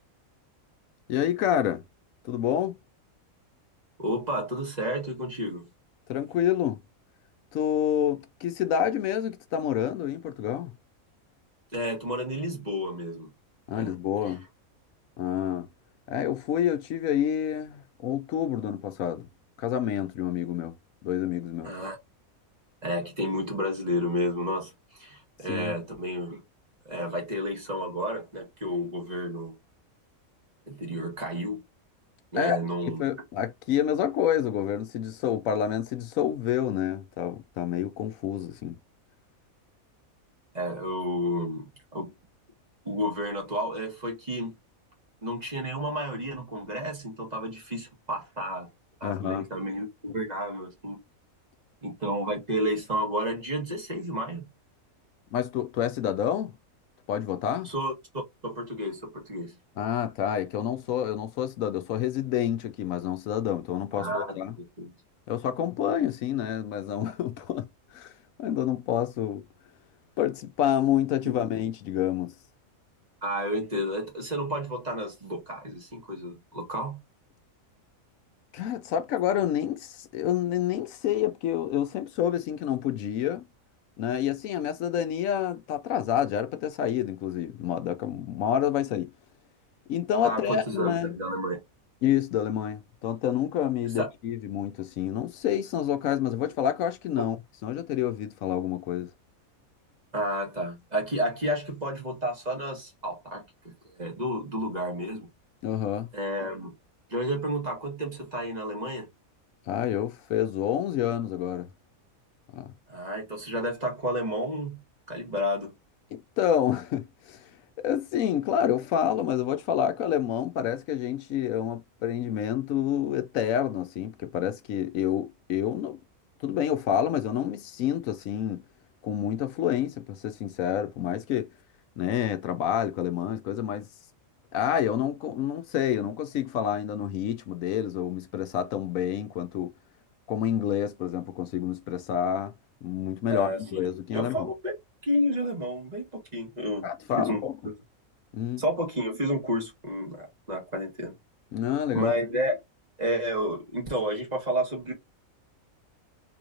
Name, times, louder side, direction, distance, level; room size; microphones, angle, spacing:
voice 1, 1.1-1.8 2.2-2.8 6.1-6.8 7.5-10.7 13.7-14.5 15.2-15.7 16.1-19.3 19.6-20.8 21.0-21.7 25.5-25.7 32.4-32.6 32.9-38.8 49.0-49.5 55.3-56.5 57.1-57.7 59.8-64.6 65.3-67.7 67.9-68.1 68.4-69.4 70.2-72.3 78.5-83.5 84.0-89.1 89.9-91.2 92.0-97.4 97.6-99.1 105.6-106.1 109.7-111.7 112.5-112.7 116.1-117.4 117.8-126.0 126.4-128.6 129.0-131.5 132.0-133.9 134.5-139.7 140.3-142.5 142.8-144.5 146.8-147.5 148.3-148.6 151.5-152.2, left 10 dB, 75° left, 1.0 m, -28 dB
voice 2, 4.0-5.7 11.7-13.3 13.7-13.9 14.3-14.4 21.6-22.0 22.8-26.4 26.8-29.5 30.7-31.6 32.3-33.0 40.5-42.1 42.8-44.5 45.2-48.7 49.0-51.0 51.8-54.5 57.6-57.9 58.4-59.5 64.0-64.9 73.2-77.0 90.2-91.6 94.0-94.1 100.1-105.3 106.1-106.7 107.1-109.1 112.9-114.8 115.1-115.7 143.3-143.9 144.1-144.7 145.0-146.8 147.2-147.4 148.6-151.1 151.9-152.6 153.0-154.9, equal, 30° right, 1.4 m, -31 dB
3.8 x 3.1 x 2.5 m
omnidirectional pair, 1.5 m